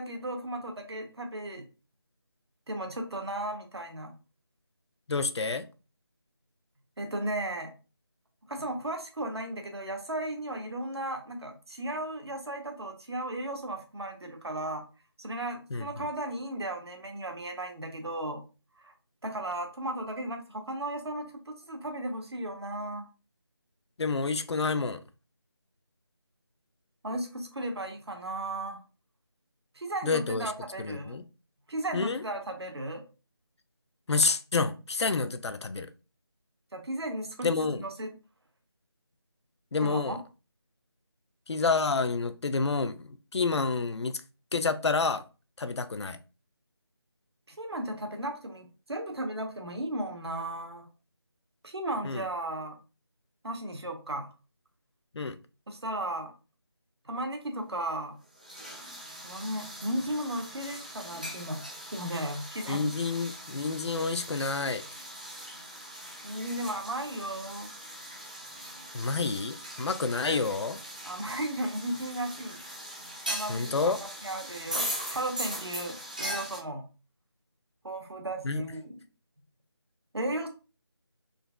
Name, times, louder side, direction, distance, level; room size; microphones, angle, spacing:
voice 1, 0.0-1.6 2.7-4.1 7.0-7.7 8.5-14.8 15.2-18.4 18.8-18.9 19.2-23.0 27.0-28.8 29.7-31.2 31.7-33.0 36.7-38.1 39.8-40.2 47.5-50.9 51.6-52.8 53.4-54.3 55.7-56.3 57.0-58.2 59.2-61.6 61.9-62.9 66.2-67.7 71.0-72.6 73.3-73.7 74.2-76.8 77.8-79.0 80.1-80.5, right 1 dB, 70° right, 0.8 m, -35 dB
voice 2, 5.1-5.7 15.7-15.9 24.0-25.0 30.0-30.5 30.8-31.2 31.9-32.2 34.1-35.9 37.4-37.8 39.7-40.2 41.5-44.2 44.5-45.2 45.6-46.2 52.0-52.2 55.1-55.4 62.7-64.8 68.9-70.8 73.5-74.0 78.4-78.6, left 4 dB, 85° left, 0.4 m, -29 dB
sound 1, 58.3-76.6, equal, 20° right, 0.4 m, -40 dB
3.8 x 2.4 x 2.3 m
figure-of-eight pair, 170°, 14 cm